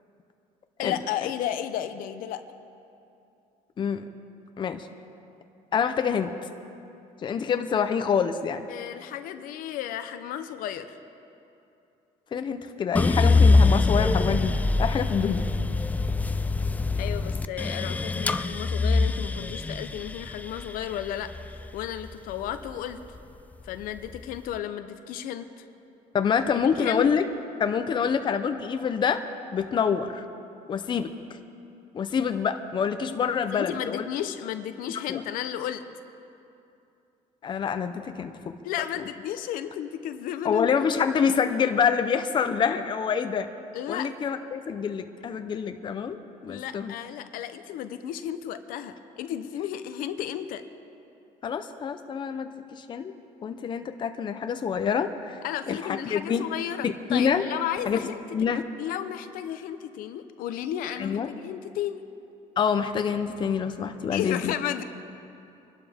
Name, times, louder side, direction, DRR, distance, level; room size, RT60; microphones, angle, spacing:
voice 1, 0.8-2.4 8.7-11.0 17.0-21.3 21.7-23.0 23.6-25.6 26.5-27.1 33.5-35.8 38.6-40.7 43.7-44.1 46.5-50.6 55.4-58.2 58.8-62.0 64.1-64.8, left 10 dB, 75° left, 10 dB, 0.8 m, -33 dB
voice 2, 4.6-4.9 5.7-6.3 7.2-8.6 12.3-15.4 26.1-27.2 27.6-29.2 29.5-30.2 30.7-31.4 31.9-34.1 35.1-35.2 37.4-38.5 40.4-43.5 43.9-46.2 46.4-46.9 51.4-53.1 53.4-55.4 55.7-56.4 56.8-57.5 57.9-58.0 58.3-58.7 61.0-61.3 62.6-64.5, left 7 dB, 30° left, 8 dB, 0.7 m, -26 dB
sound 1, 13.0-23.2 23.6-24.4, left 3 dB, 10° left, 0.3 m, -24 dB
25.5 x 12.0 x 3.6 m, 2.7 s
cardioid pair, 135°, 15 cm